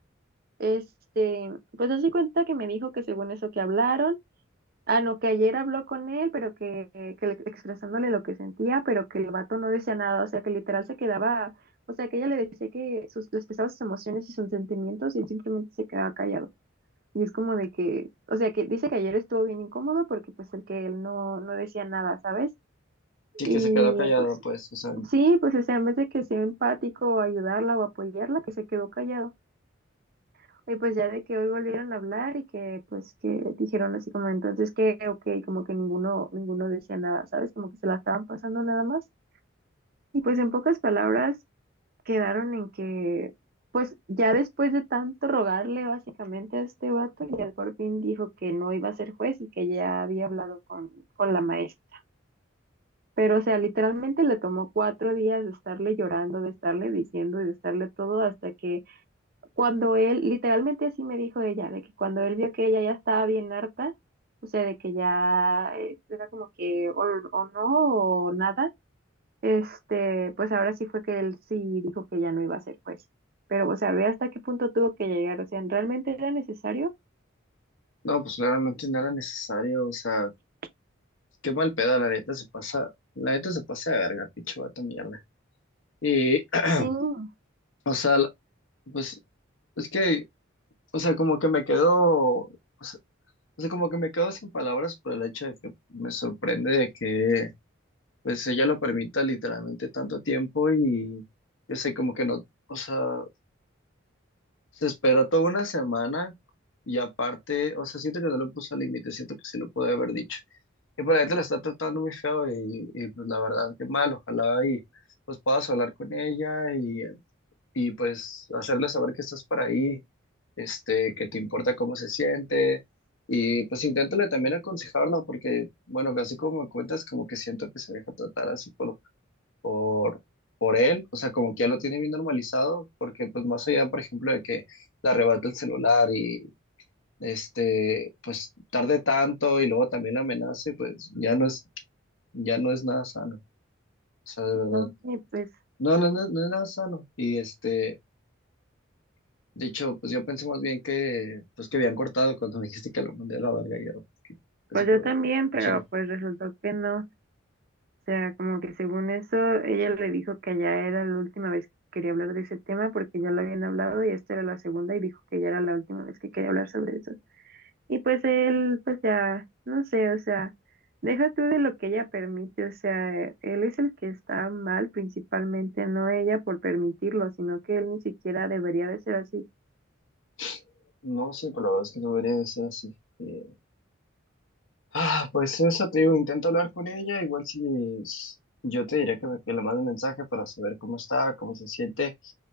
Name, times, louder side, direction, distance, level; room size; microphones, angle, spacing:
voice 1, 1.2-4.2 4.9-11.5 12.0-15.6 15.9-16.5 17.1-20.2 20.5-22.5 23.5-24.3 25.1-29.3 30.7-39.0 40.1-41.4 42.1-43.3 43.7-50.9 51.2-51.7 53.2-58.8 59.6-63.9 64.5-68.7 69.4-72.6 72.9-73.0 73.5-76.9 86.8-87.3 144.7-145.5 154.7-157.0 158.1-161.6 161.9-167.1 167.9-170.5 171.0-179.4, right 2 dB, 50° right, 0.7 m, -27 dB
voice 2, 23.4-25.1 78.0-80.3 81.4-82.9 83.2-85.2 86.0-86.9 87.9-88.3 88.9-89.1 89.8-90.2 90.9-92.5 92.8-93.0 93.6-95.5 95.9-97.5 98.2-101.2 101.7-102.4 102.7-103.3 104.8-106.3 106.9-110.4 111.0-114.8 115.3-117.2 117.7-120.0 120.6-122.8 123.3-128.9 129.6-130.2 130.6-134.6 135.0-136.5 137.2-138.5 138.7-141.6 142.3-143.4 144.3-144.9 145.8-148.0 149.6-153.9 154.9-155.0 155.6-155.8 180.4-180.6 181.0-182.9 183.2-183.5 184.9-188.3 188.6-192.3, left 1 dB, 80° left, 1.2 m, -27 dB
5.8 x 2.8 x 2.3 m
head